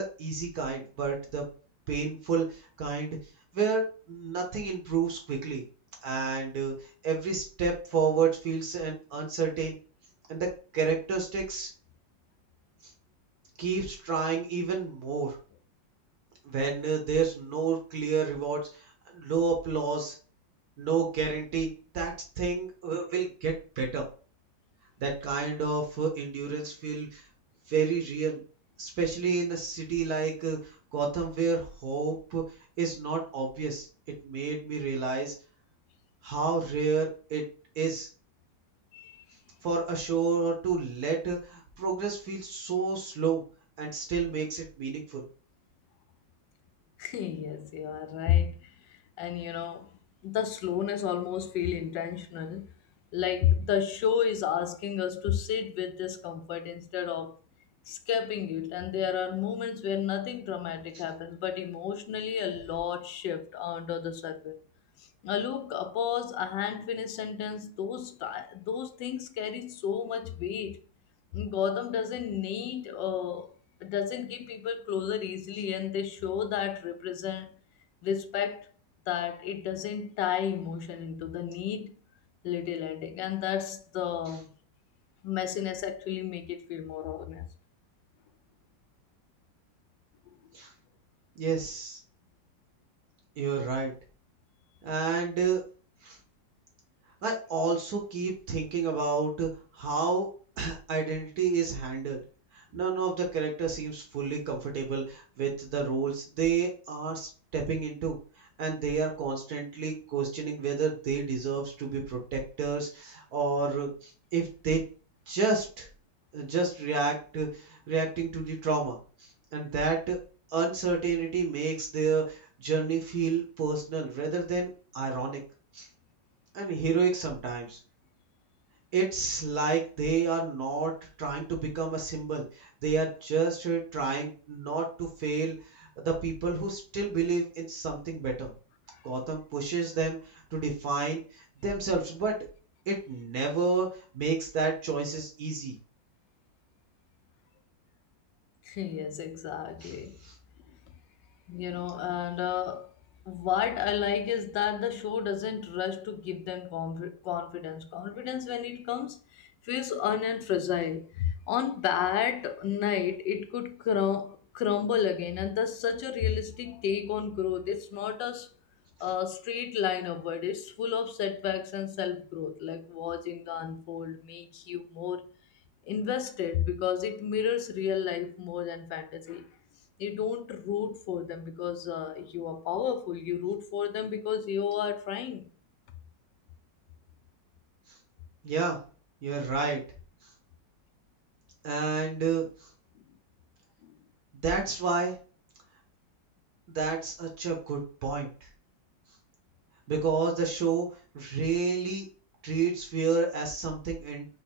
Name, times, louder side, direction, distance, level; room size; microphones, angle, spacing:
voice 1, 0.0-1.4 1.9-3.2 3.5-5.6 6.0-9.8 10.3-10.5 10.7-11.7 13.6-15.4 16.4-20.2 20.8-24.0 25.0-27.3 27.7-28.4 28.8-32.4 32.8-33.9 34.2-35.3 36.2-37.4 37.8-38.1 39.6-43.4 43.8-45.2 90.5-90.7 91.4-92.0 93.4-93.9 94.8-95.6 96.0-96.2 97.2-100.3 100.6-102.2 102.5-114.8 115.3-115.9 116.3-120.2 120.5-125.4 125.7-125.9 126.5-127.8 128.9-130.9 131.2-138.5 139.0-142.4 142.9-145.7 149.8-149.9 150.2-150.3 187.9-188.0 188.4-188.8 189.2-189.8 191.6-192.7 194.4-195.2 196.7-198.5 199.9-202.1 202.4-204.3, right 5 dB, 60° right, 1.2 m, -30 dB
voice 2, 47.0-48.7 49.2-49.9 50.2-52.6 53.1-57.3 57.9-64.6 65.2-70.8 71.3-73.5 73.8-77.6 78.0-78.7 79.1-81.9 82.4-84.5 85.2-87.5 138.9-139.0 148.7-150.2 151.5-152.9 153.3-168.5 169.0-175.3 175.9-179.5 180.0-185.5 193.8-193.9, left 9 dB, 75° left, 1.2 m, -32 dB
5.3 x 2.1 x 4.3 m
omnidirectional pair, 2.0 m